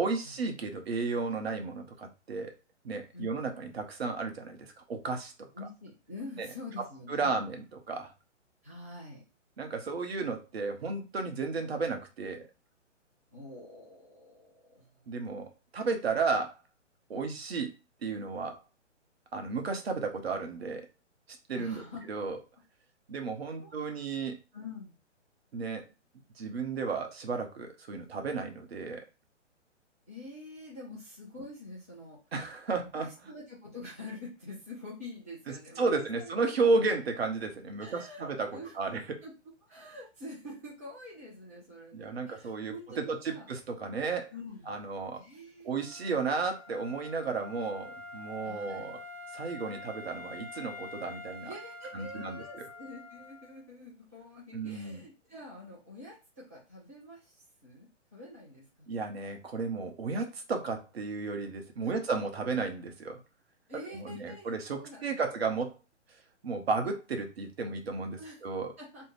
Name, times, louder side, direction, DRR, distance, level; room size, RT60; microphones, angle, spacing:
voice 1, 0.0-2.5 2.8-5.5 6.4-6.5 6.8-8.1 9.6-12.5 15.1-16.6 17.1-17.7 18.0-18.6 19.3-20.9 21.5-22.4 23.1-24.4 25.5-25.9 26.4-29.0 32.3-33.1 35.8-39.2 41.9-44.3 44.7-45.2 45.6-49.0 49.3-51.5 51.9-52.7 54.5-55.0 58.9-63.2 63.9-65.8 66.4-68.7, right 4 dB, 55° right, 4 dB, 0.7 m, -33 dB
voice 2, 5.5-7.4 8.6-9.2 13.3-15.0 17.1-17.4 21.5-22.0 23.6-24.0 24.5-24.9 30.1-32.2 32.7-36.4 37.8-38.7 39.2-39.3 39.7-43.5 44.3-44.7 45.1-45.7 48.4-48.9 51.4-59.0 61.8-62.1 63.7-65.0 68.2-68.5 68.8-69.1, left 2 dB, 15° right, -7 dB, 0.3 m, -46 dB
Wind instrument woodwind instrument, 45.8-53.6, left 2 dB, 5° left, 0.7 m, -46 dB
2.3 x 2.1 x 3.3 m, 0.28 s
figure-of-eight pair, 130°, 37 cm